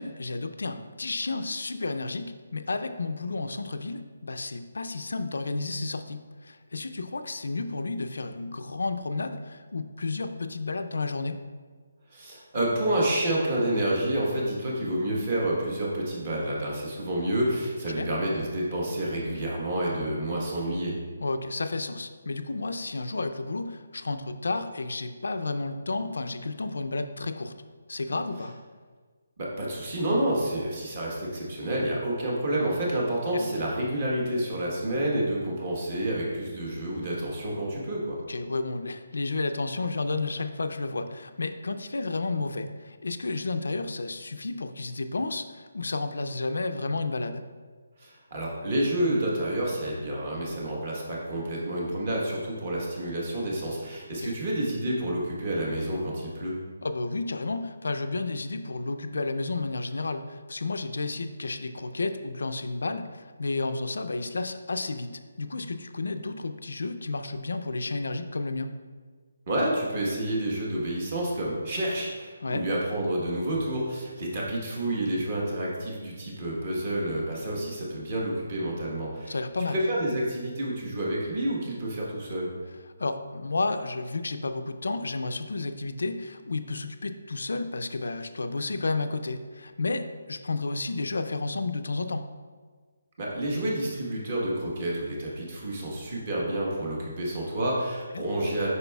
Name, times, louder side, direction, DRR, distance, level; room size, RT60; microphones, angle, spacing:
voice 1, 0.0-11.4 18.0-18.1 21.2-27.5 27.9-28.5 33.3-33.5 38.3-47.4 54.2-54.3 56.8-68.7 72.4-72.7 79.3-79.8 83.0-92.2 98.1-98.2, left 3 dB, 80° left, 8 dB, 0.4 m, -31 dB
voice 2, 12.1-20.9 29.4-38.2 48.0-56.5 69.5-79.4 79.7-82.5 93.2-98.7, right 1 dB, 25° right, -3 dB, 1.1 m, -29 dB
8.0 x 5.3 x 2.3 m, 1.5 s
hypercardioid pair, 180°, 0 cm